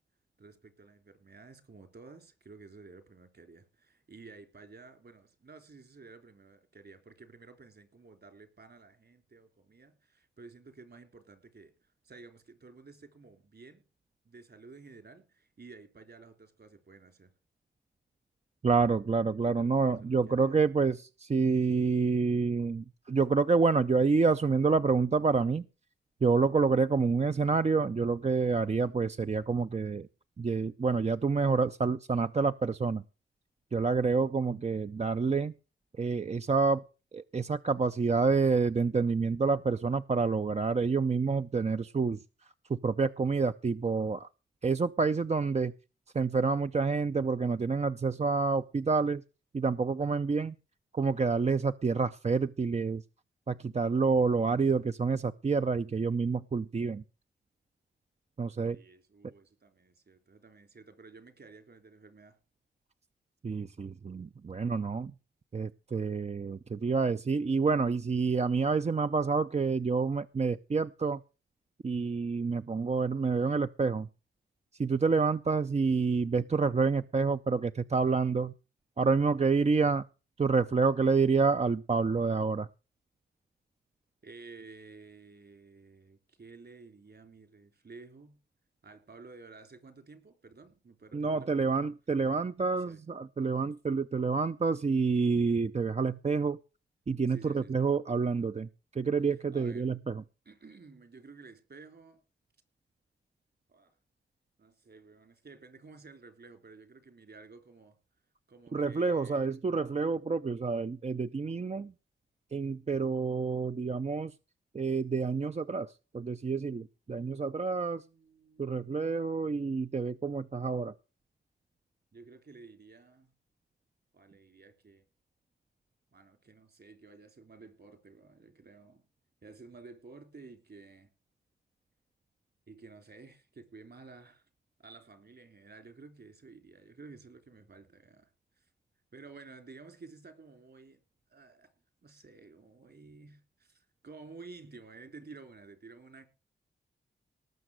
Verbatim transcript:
Respecto a las enfermedades, como todas, creo que eso sería lo primero que haría. Y de ahí para allá, bueno, no sé si eso sería lo primero que haría, porque primero pensé en como darle pan a la gente o comida, pero yo siento que es más importante que, o sea, digamos que todo el mundo esté como bien de salud en general y de ahí para allá las otras cosas se pueden hacer. Claro, claro, claro. Siento que No, eso es lo yo que creo haría. que pues si, yo creo que bueno, yo ahí asumiendo la pregunta para mí, yo lo colocaría como un escenario, yo lo que haría pues sería como que, ye- bueno, ya tú mejoras, sal- sanaste a las personas, yo le agrego como que darle eh, esa, esa capacidad de, de entendimiento a las personas para lograr ellos mismos obtener sus, sus propias comidas, tipo esos países donde se enferma mucha gente porque no tienen acceso a hospitales y tampoco comen bien, como que darle esas tierras fértiles, para quitar lo, lo árido que son esas tierras y que ellos mismos cultiven. No sé. Sí, eso, uh, eso también es cierto, eso también es cierto, pero yo me quedaría con el de la enfermedad. Sí, sí, sí. Bueno, ¿no? Este, ¿qué te iba a decir? Y bueno, y si a mí a veces me ha pasado que yo me, me despierto y me pongo, a ver- me veo en el espejo. Si tú te levantas y ves tu reflejo en espejo, pero que te está hablando, ahora mismo, ¿qué diría tu reflejo? ¿Qué le diría al Pablo de ahora? Eh, ¿qué le diría mi reflejo al Pablo de ahora? ¿Hace cuánto tiempo? Perdón, ¿me puede repetir No, la te pregunta? levan- te levantas, Sí, te levan- te, le- te levantas y te ves al espejo y tienes sí, tu sí, sí, sí. reflejo hablándote. ¿Qué creerías que te A diría el ver, espejo? yo creo que el espejo, ah, no sé, weón, es que depende cómo sea el reflejo, pero yo creo que mire algo como, Tu como reflejo, o sea, que, es tu reflejo propio, o sea, el, el de ti mismo, en, pero digamos, eh, de años atrás, por así decirlo, de años atrás, tu mm, reflejo y te ve como estás ahora. yo creo que le diría, o le diría que, mano, que no sé, que vaya a hacer más deporte, weón, yo creo, que vaya a hacer más deporte y que y que no sé, que cuide más a la, a la familia en general. Yo creo que eso iría, yo creo que eso es lo que me falta. Ya. Pero bueno, digamos que eso está como muy, ah, no sé, como muy, como muy íntimo. ¿Eh? Te tiro una, te tiro una.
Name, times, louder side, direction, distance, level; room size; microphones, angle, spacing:
voice 1, 0.4-11.7 12.0-13.8 14.3-17.3 19.4-20.5 58.7-62.4 84.2-88.4 88.8-91.8 92.7-93.0 93.4-93.7 97.3-97.8 99.5-99.9 100.5-102.2 103.7-104.0 104.6-108.0 108.5-109.5 117.1-119.3 122.1-123.3 124.1-125.0 126.1-129.0 129.4-131.1 132.7-134.4 134.8-138.3 138.6-138.7 139.1-141.0 141.3-141.7 142.0-146.3, right 4 dB, 55° right, 3.6 m, -53 dB
voice 2, 18.6-25.7 26.2-30.1 30.4-33.0 33.7-35.5 36.0-36.8 37.1-42.2 42.7-44.3 44.6-45.7 46.1-49.2 49.5-50.6 50.9-53.0 53.5-57.0 58.4-58.8 63.4-65.1 65.5-71.2 71.8-74.1 74.8-78.5 79.0-80.0 80.4-82.7 91.1-96.6 97.1-100.2 108.7-111.9 112.5-114.3 114.7-118.0 118.6-120.9, right 4 dB, 35° right, 0.6 m, -28 dB
18.5 x 6.4 x 6.4 m
cardioid pair, 50°, 20 cm